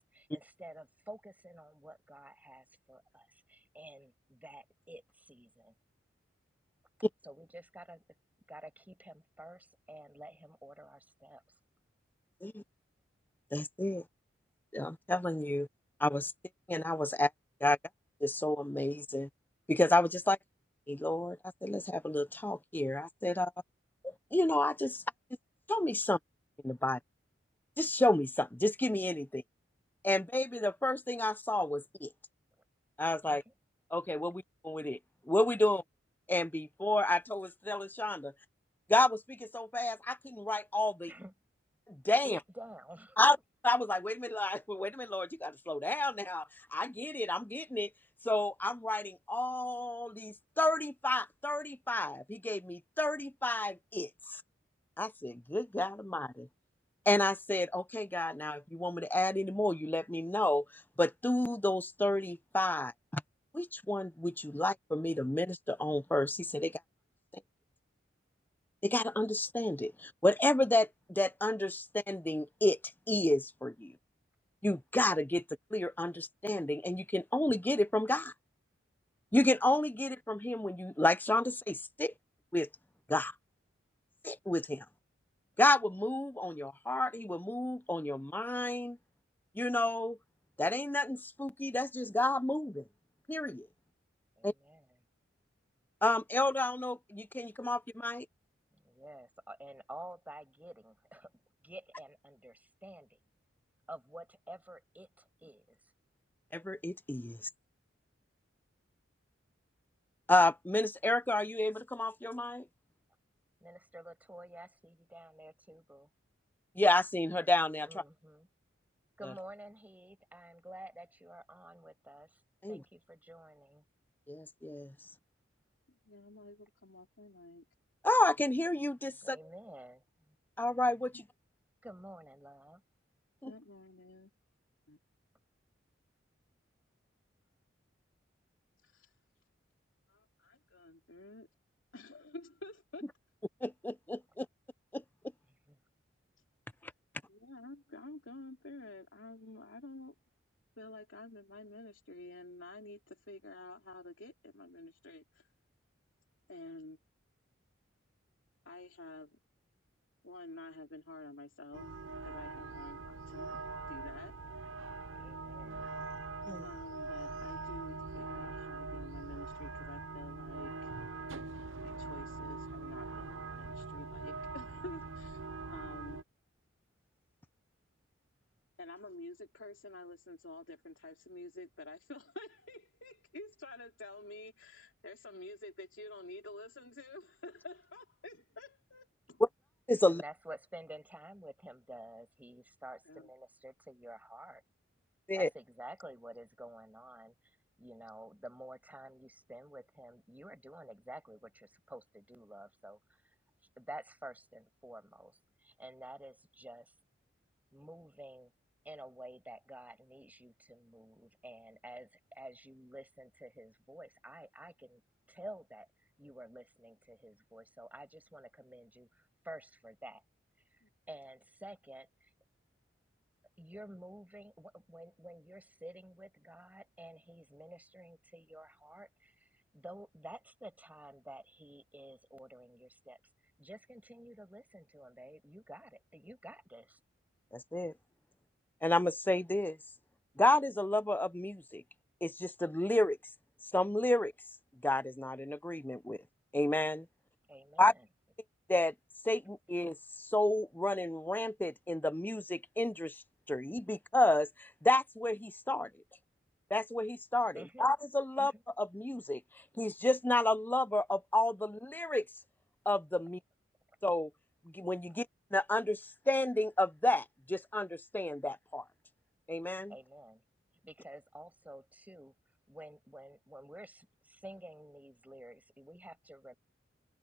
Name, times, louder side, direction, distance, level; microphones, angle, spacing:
voice 1, 0.1-5.7 7.2-8.0 8.5-11.4 33.2-33.5 41.1-41.3 42.2-43.2 94.4-94.9 98.7-101.3 101.6-103.2 103.9-105.8 113.6-116.1 117.8-118.5 119.2-122.4 122.7-123.8 129.2-130.3 131.8-132.8 145.7-145.8 165.2-165.9 190.1-194.6 195.3-197.3 197.8-203.3 203.8-206.9 207.7-208.5 208.8-215.0 215.3-215.9 216.2-220.2 221.1-222.3 223.6-229.5 229.7-233.2 233.6-237.0 247.5-248.1 257.5-257.9 258.4-258.6 269.9-270.4 270.8-272.3 272.7-276.5, right 1 dB, 10° right, 6.7 m, -51 dB
voice 2, 13.5-14.0 14.7-15.7 16.0-16.3 16.7-17.3 17.6-17.8 18.2-19.3 19.7-20.4 20.9-23.5 24.0-25.0 25.7-26.2 26.6-27.0 27.8-29.4 30.0-32.1 33.0-33.4 33.9-35.0 35.3-35.8 36.3-38.3 38.9-41.1 42.0-42.4 43.2-43.4 43.6-46.4 46.7-47.9 48.2-54.4 55.0-56.5 57.1-60.6 61.0-63.2 63.5-66.8 68.8-70.9 71.2-72.8 73.1-73.9 74.6-75.4 75.7-78.3 79.3-82.1 82.5-82.7 83.1-83.3 84.2-84.8 85.6-89.0 89.6-90.2 90.6-92.8 93.3-93.7 94.4-94.5 96.0-98.3 106.5-107.4 110.3-112.6 116.8-118.0 122.6-122.8 124.3-124.9 128.0-129.4 130.6-131.2 133.4-133.5 143.6-144.5 144.9-145.0 166.5-166.6 189.9-190.2 195.3-195.5 237.5-237.9 238.8-239.8 240.4-241.8 242.2-243.2 243.7-244.3 244.8-246.2 246.5-247.1 247.8-247.9 248.7-248.9 249.2-253.2 253.5-255.9 256.7-258.5 258.8-259.4 259.8-262.2 262.9-263.4 264.0-264.3 264.7-265.3 265.5-268.8 269.5-269.9, left 1 dB, 10° left, 0.6 m, -31 dB
voice 3, 125.9-127.6 131.1-131.2 133.4-134.3 134.9-135.0 138.8-139.1 140.1-141.5 141.9-143.1 147.3-150.1 150.8-155.4 156.5-157.0 158.6-159.4 160.2-161.9 162.2-163.6 163.9-164.3 166.6-170.9 171.8-175.4 175.7-176.2 178.8-189.4 193.0-193.3 220.8-220.9, left 2 dB, 80° left, 3.1 m, -49 dB
sound 1, 161.7-176.2, right 3 dB, 85° right, 0.8 m, -43 dB
head